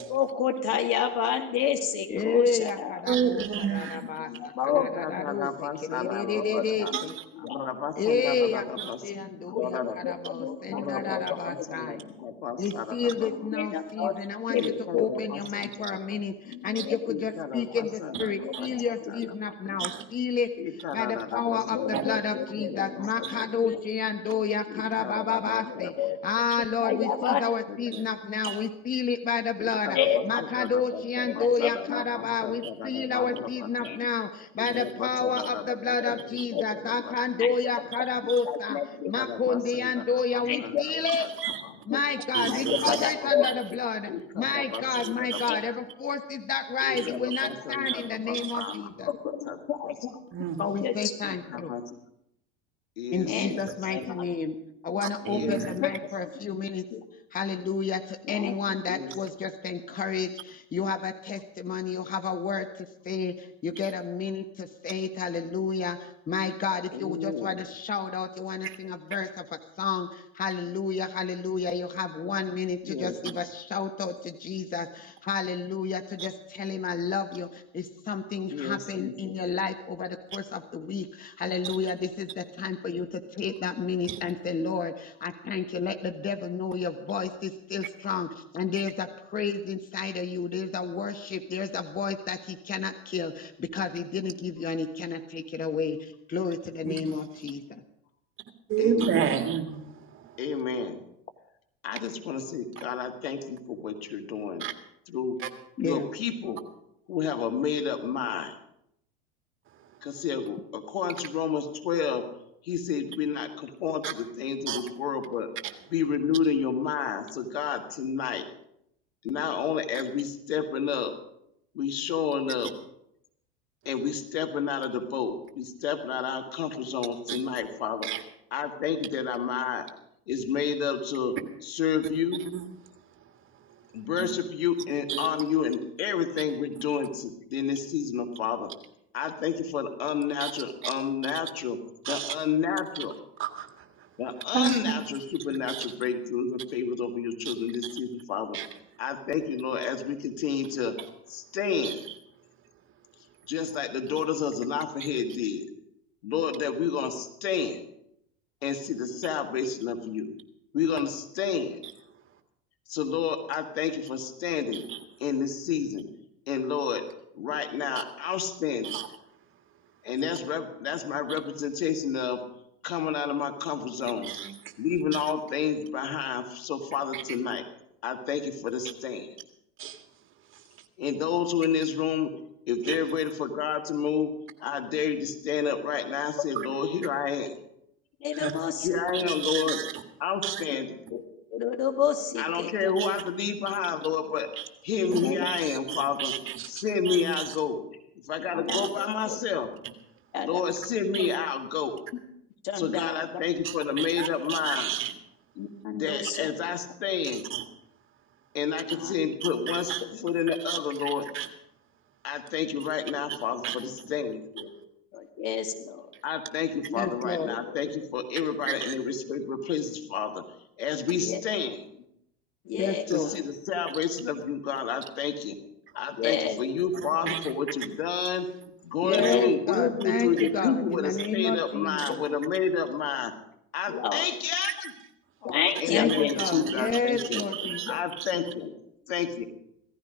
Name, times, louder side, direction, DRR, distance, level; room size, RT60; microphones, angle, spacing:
voice 1, 0.0-3.0 4.2-4.9 6.0-6.7 7.0-7.6 9.5-11.2 11.5-11.6 13.3-14.1 14.5-15.1 16.5-17.0 17.7-17.8 18.3-18.5 19.1-19.2 19.6-19.8 21.3-23.7 25.7-26.2 26.8-27.4 29.9-30.4 31.2-32.0 33.8-34.0 34.6-34.7 36.0-36.1 36.5-36.6 37.4-37.5 38.4-39.1 40.4-40.8 41.9-42.0 42.5-43.8 45.4-45.6 47.0-47.1 48.7-50.2 50.8-50.9 51.5-51.6 53.3-54.2 55.8-55.9 56.9-57.0 58.2-58.8 186.4-186.5 188.2-189.3 191.1-191.2 191.5-192.7 195.1-195.5 198.5-199.4 200.3-200.6 202.6-203.4 205.6-206.5 208.9-209.1 210.0-210.2 214.6-214.7 215.1-216.1 217.5-218.1 221.2-221.4 222.6-223.3 226.2-226.6 229.1-229.5 233.9-234.3 235.4-236.4 237.6-237.7, left 10 dB, 55° left, 5 dB, 2.4 m, -30 dB
voice 2, 2.1-3.4 3.7-4.3 4.7-5.5 5.8-7.1 8.0-12.0 12.6-14.6 15.0-20.6 20.9-25.9 26.2-30.0 30.2-38.8 39.1-41.3 41.9-49.1 50.6-51.7 53.1-54.5 54.8-56.8 57.3-69.4 69.8-97.8 105.8-106.1 216.9-217.5 222.7-223.4 229.0-232.2 235.9-238.0, left 6 dB, 25° left, 9 dB, 1.3 m, -30 dB
voice 3, 3.1-4.1 6.9-7.2 8.8-8.9 16.8-16.9 18.5-18.7 19.8-20.0 21.9-22.0 23.2-23.3 27.9-28.0 28.4-28.6 34.7-34.8 38.3-38.4 41.1-41.6 42.3-43.1 43.4-43.5 45.0-45.5 47.0-47.5 47.9-48.8 50.3-50.6 55.0-55.8 68.6-68.8 76.2-76.3 81.6-81.8 84.1-84.2 96.8-97.1 98.7-100.4 104.6-104.7 105.4-105.5 109.7-110.2 114.0-114.1 114.7-114.8 115.6-115.7 122.6-122.7 127.3-127.4 128.0-128.2 132.4-132.7 133.5-133.8 134.2-134.3 135.1-135.3 140.4-140.9 142.0-142.3 143.4-144.1 144.5-145.1 145.6-145.9 147.4-147.6 147.8-147.9 148.5-148.7 151.8-151.9 155.0-155.1 161.8-161.9 164.7-165.0 168.8-169.1 174.0-174.8 175.1-175.3 177.1-177.4 179.8-180.0 180.5-180.7 182.8-183.0 186.5-186.7 188.3-188.5 189.1-190.0 190.4-190.6 193.0-193.1 194.6-194.7 195.1-197.6 198.7-198.9 199.8-199.9 201.1-201.3 203.6-205.2 207.3-207.7 209.4-210.0 210.5-211.5 213.3-213.4 213.6-213.8 218.7-219.0 227.0-227.5 229.2-229.4 230.4-230.5 231.2-231.3 232.0-232.1 234.6-234.9 236.1-238.3, right 9 dB, 40° right, 6 dB, 2.0 m, -32 dB
voice 4, 4.7-6.9 7.4-10.0 10.6-13.3 14.5-15.7 16.1-16.2 17.1-18.3 18.6-19.2 19.7-19.8 20.6-22.2 22.5-22.8 23.2-23.4 24.7-26.1 27.7-28.0 29.6-34.0 34.7-37.5 38.9-40.0 40.3-40.8 41.2-41.3 41.6-41.7 42.6-43.5 44.1-45.6 46.8-48.8 49.0-49.1 49.5-49.6 49.8-49.9 51.2-51.8 53.0-53.6 55.3-55.9 58.9-59.1 66.9-67.6 72.8-73.1 78.5-79.3 98.8-99.3 100.4-101.0 101.8-104.6 105.1-105.4 105.8-106.6 107.1-108.6 110.0-112.2 112.6-115.5 115.9-118.5 119.2-121.1 121.7-122.7 123.9-128.1 128.5-129.9 130.3-131.3 131.6-132.4 133.9-138.7 139.1-141.8 142.1-143.1 144.2-148.6 149.0-150.9 151.3-152.0 153.5-155.7 156.2-157.8 158.6-160.3 160.7-161.8 162.9-164.8 165.2-166.0 166.5-167.0 167.4-168.9 170.0-172.4 172.8-174.4 174.8-177.6 178.0-179.3 181.0-182.3 182.7-184.3 184.6-187.5 188.8-189.8 190.2-190.9 192.4-194.5 194.8-196.3 196.7-197.8 198.2-199.7 200.4-202.0 202.8-204.9 205.9-207.4 208.5-209.9 210.2-211.3 212.2-214.4 216.2-220.4 220.8-221.8 223.1-225.5 225.9-228.5 228.8-233.3 233.7-234.9 235.4-237.4 237.9-238.7 239.1-239.5, left 7 dB, 75° left, 6 dB, 1.9 m, -30 dB
17.0 x 14.5 x 5.1 m, 0.76 s
hypercardioid pair, 85°, 31 cm